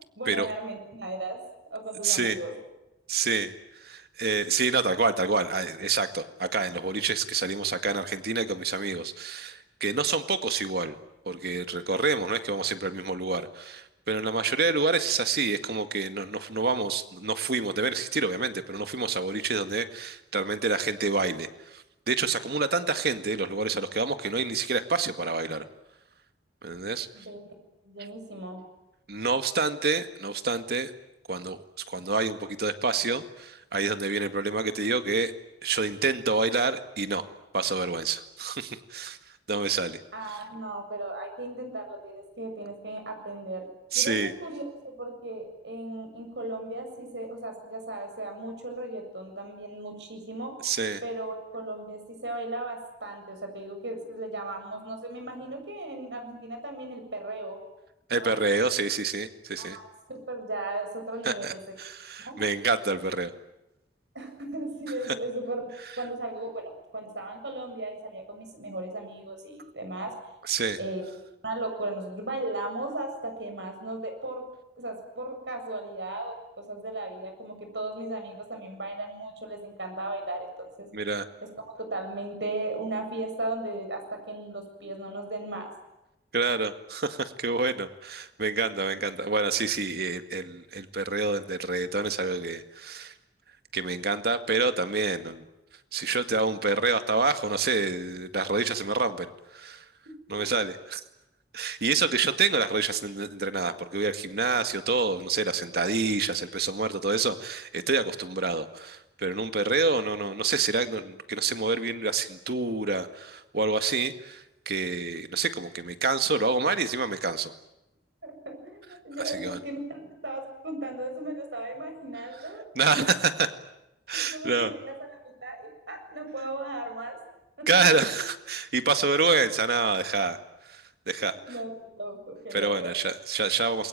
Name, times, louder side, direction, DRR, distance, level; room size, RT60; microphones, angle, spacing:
voice 1, 0.2-1.4 1.7-2.5 27.1-27.5 27.8-28.6 40.1-43.6 43.9-50.5 51.0-57.6 58.2-58.4 59.6-61.6 62.2-62.4 64.1-65.7 66.0-70.1 70.8-71.1 71.4-74.5 74.8-80.9 81.7-85.7 100.4-100.5 118.2-120.0 120.2-123.1 124.1-127.2 127.6-127.7 128.1-128.2 131.5-132.9, right 2 dB, 85° right, 5 dB, 7.4 m, -36 dB
voice 2, 2.0-2.4 3.1-11.0 11.3-25.6 26.6-27.1 29.1-30.9 31.3-31.6 31.9-35.3 35.6-37.2 37.5-39.2 39.5-40.0 43.9-44.3 50.6-51.0 58.1-59.8 61.3-61.5 61.8-63.3 70.5-70.8 80.9-81.3 86.3-93.1 93.7-95.5 95.9-99.8 100.3-101.0 101.5-117.5 119.2-119.6 122.8-123.5 124.1-124.7 127.7-130.4 130.6-131.5 132.5-133.9, right 4 dB, 60° right, 10 dB, 2.0 m, -27 dB
28.0 x 22.5 x 9.2 m, 0.90 s
head